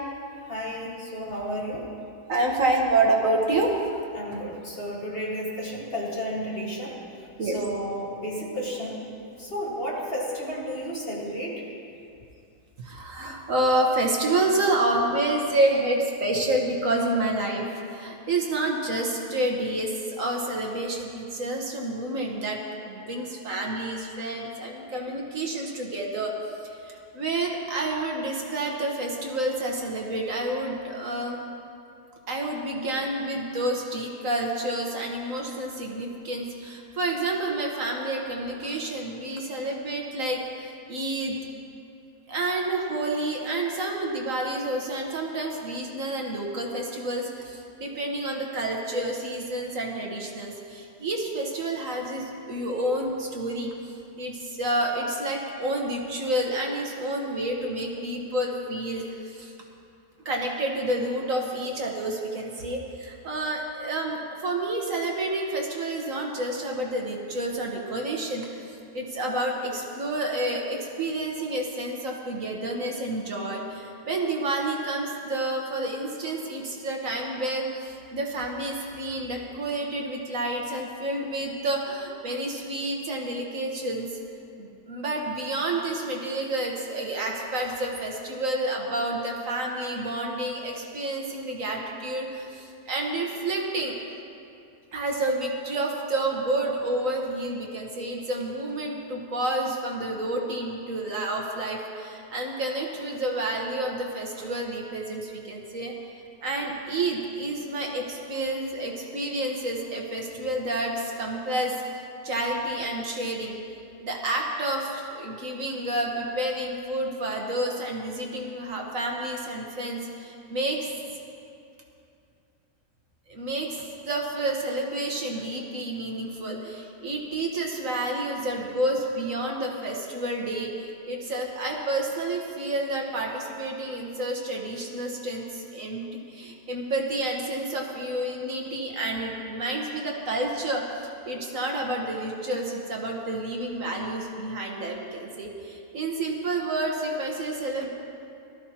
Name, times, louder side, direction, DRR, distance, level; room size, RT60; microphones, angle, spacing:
voice 1, 0.5-1.8 4.1-7.0 7.4-11.6, equal, 40° left, -4 dB, 2.0 m, -32 dB
voice 2, 2.3-4.0 7.4-7.6 12.8-26.3 26.6-31.4 32.3-41.4 42.3-59.5 60.2-68.6 68.9-84.1 84.6-93.9 94.9-105.9 106.4-113.6 114.0-120.9 123.3-123.8 124.0-147.9, right 1 dB, 60° right, 0 dB, 1.6 m, -29 dB
18.5 x 13.0 x 2.9 m, 2.6 s
omnidirectional pair, 1.6 m